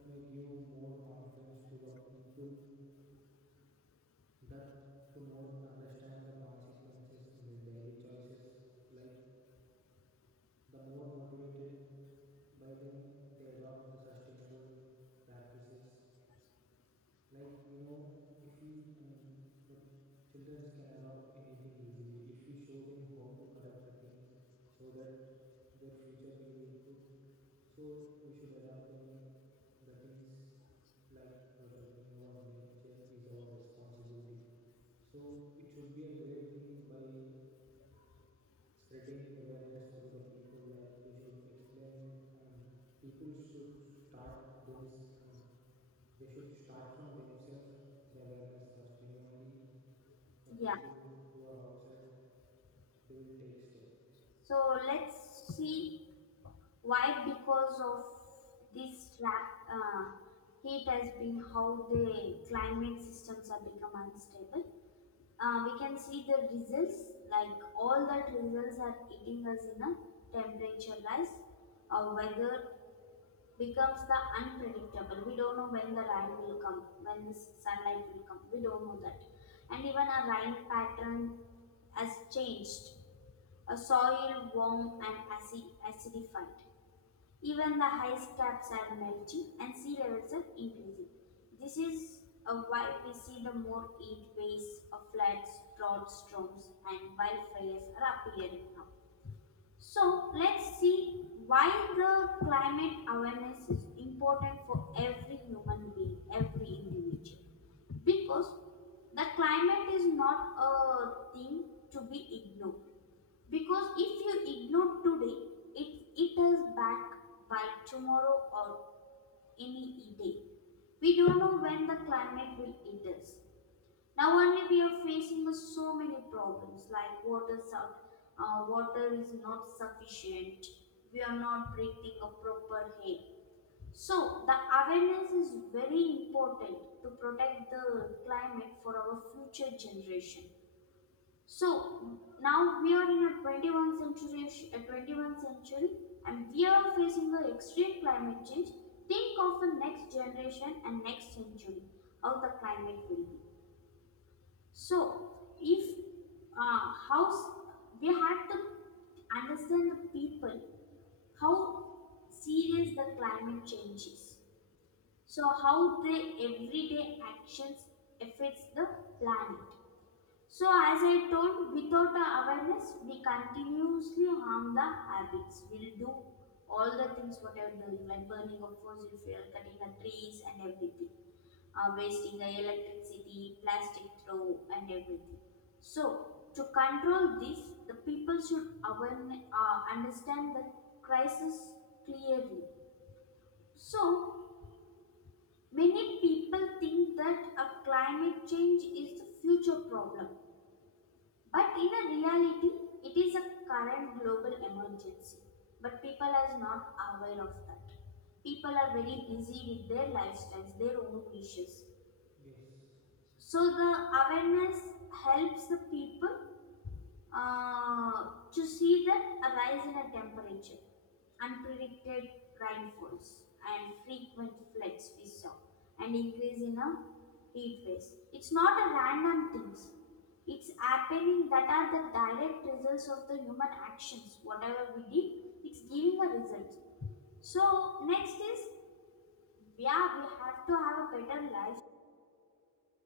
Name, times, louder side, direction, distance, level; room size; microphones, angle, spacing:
voice 1, 0.0-2.6 4.4-4.7 5.1-8.6 8.9-9.1 10.7-11.8 12.5-14.8 15.3-16.0 17.3-18.1 18.4-19.3 19.6-19.8 20.3-24.3 24.7-25.3 25.7-27.0 27.7-29.2 29.8-30.7 31.1-34.4 35.0-37.3 37.9-38.1 38.6-42.7 43.0-45.5 46.1-47.8 48.1-49.6 50.4-52.1 53.0-53.8 58.9-59.1 212.4-212.9, equal, 35° right, 5.9 m, -53 dB
voice 2, 50.5-50.9 54.5-56.1 56.8-58.2 58.7-60.3 60.6-64.8 65.4-71.5 71.9-72.8 73.6-79.2 79.7-81.4 81.9-82.9 83.7-86.6 87.4-91.1 91.6-92.1 92.5-98.9 99.2-99.3 99.8-107.4 107.9-108.6 109.1-112.8 113.5-118.9 119.6-120.5 121.0-123.3 124.2-128.1 128.4-130.7 131.1-133.4 134.0-140.5 141.5-148.8 149.1-151.9 152.2-153.4 154.8-156.1 156.5-158.8 159.3-160.7 161.4-161.9 162.4-164.2 165.3-167.8 168.2-169.7 170.5-176.3 176.7-181.1 181.7-185.4 185.8-191.7 192.1-192.7 193.8-194.5 195.7-200.4 201.5-205.3 205.8-207.8 208.4-211.8 213.4-216.6 216.8-217.0 217.3-220.8 221.4-223.3 223.6-225.6 226.0-227.2 227.5-229.9 230.5-236.8 237.0-237.1 237.4-238.8 239.8-241.8, left 5 dB, 60° left, 0.5 m, -34 dB
22.5 x 22.5 x 9.8 m
head